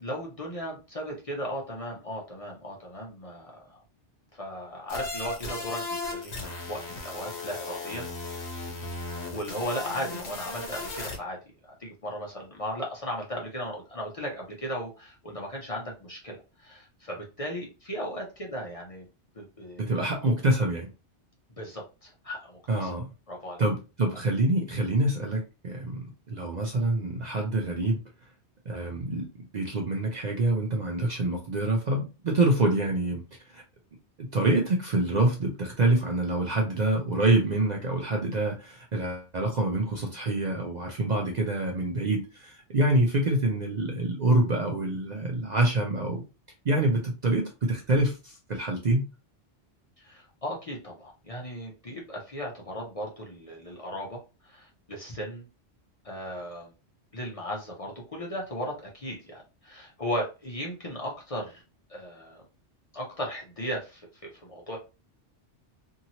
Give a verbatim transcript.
لو الدنيا ثابت كده آه تمام، آه تمام، آه تمام، فعارف اللي هو كده دورك بيتسلِّم في وقت من الأوقات لا إراديًا واللي هو لأ عادي، هو أنا عملت قبل كده فعادي، هتيجي في مرّة مثلًا ما لأ أصل أنا عملتها قبل كده، أنا قُلت أنا قُلت لك قبل كده و وأنت ما كانش عندك مشكلة، فبالتالي في أوقات كده يعني ب ب بتبقى حق مُكتسب يعني. بالضبط، حق مُكتسب، آه. برافو عليك. طَب طَب خلّيني خلّيني أسألك آمم، لو مثلًا حد غريب آمم، بيطلب منّك حاجة وأنت ما عندكش المقدرة فبترفض يعني، طريقتك في الرفض بتختلف عن لو الحد ده قريب منّك أو الحد ده العلاقة ما بينكم سطحية أو عارفين بعض كده من بعيد، يعني فكرة إن ال القُرب أو ال العَشَم أو يعني بت طريقتك بتختلف في الحالتين؟ آه أكيد طبعًا، يعني بيبقى في اعتبارات برضه لل للقرابة، للسِن، آآ، للمَعزّة برضه، كل دي اعتبارات أكيد يعني. هو يمكن أكتر آآ، أكتر حِدّية في في في موضوع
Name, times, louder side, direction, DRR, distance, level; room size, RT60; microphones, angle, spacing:
voice 1, 0.0-3.8 4.3-6.3 6.7-8.7 9.3-19.1 19.3-19.9 21.6-22.9 23.3-23.6 50.0-55.5 56.0-56.7 57.1-61.6 61.9-62.4 62.9-64.8, equal, 35° left, -1 dB, 0.7 m, -36 dB
sound 1, 4.9-11.2, left 3 dB, 65° left, 1.0 m, -36 dB
voice 2, 19.8-20.9 22.7-23.1 23.6-28.0 28.7-29.3 29.5-33.6 34.2-46.2 46.6-49.0, right 2 dB, 50° right, 1 dB, 0.5 m, -26 dB
2.8 x 2.7 x 2.7 m, 0.30 s
omnidirectional pair, 1.2 m